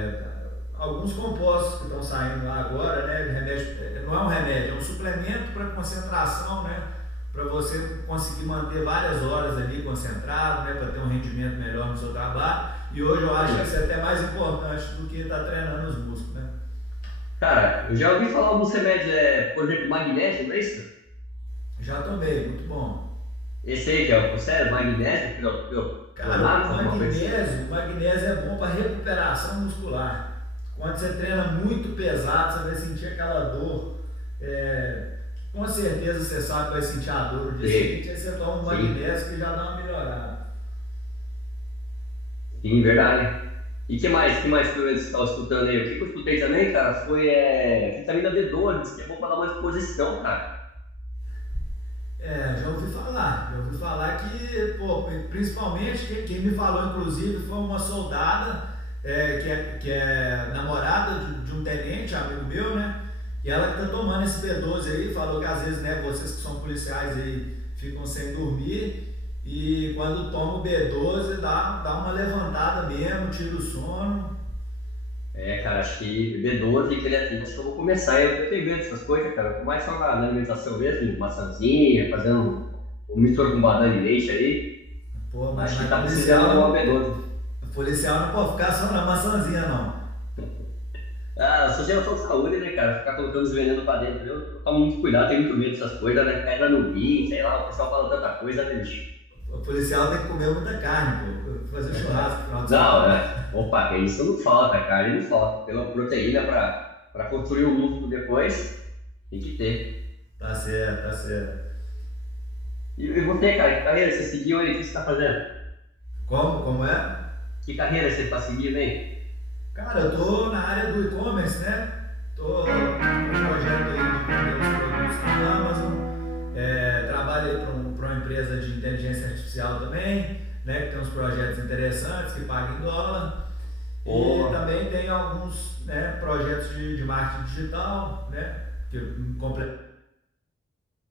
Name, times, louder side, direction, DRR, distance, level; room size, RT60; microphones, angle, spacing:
voice 1, 0.0-7.0 7.3-16.5 17.0-17.1 21.8-23.0 26.2-30.3 30.8-34.0 34.4-35.1 35.5-40.4 52.2-63.1 63.4-69.0 69.4-74.3 85.3-86.7 87.7-90.1 97.2-97.3 99.5-103.0 110.4-111.6 116.3-117.2 119.7-122.0 122.4-126.2 126.5-130.3 130.6-133.4 134.0-138.6 138.9-139.6, left 1 dB, 45° left, -4 dB, 0.8 m, -26 dB
voice 2, 17.4-20.7 23.7-25.9 26.2-27.3 37.6-37.9 38.7-38.9 42.6-43.3 43.9-50.4 75.3-82.6 83.1-84.6 85.5-87.2 90.4-90.7 91.4-94.4 94.7-99.0 101.9-102.0 102.7-103.2 103.5-106.7 107.1-108.6 109.3-109.8 113.0-115.4 117.8-118.9 134.1-134.5, left 3 dB, 60° left, -2 dB, 0.3 m, -22 dB
Electric guitar, 122.6-128.3, right 2 dB, 45° right, 0.4 m, -27 dB
4.3 x 2.0 x 3.0 m, 0.83 s
head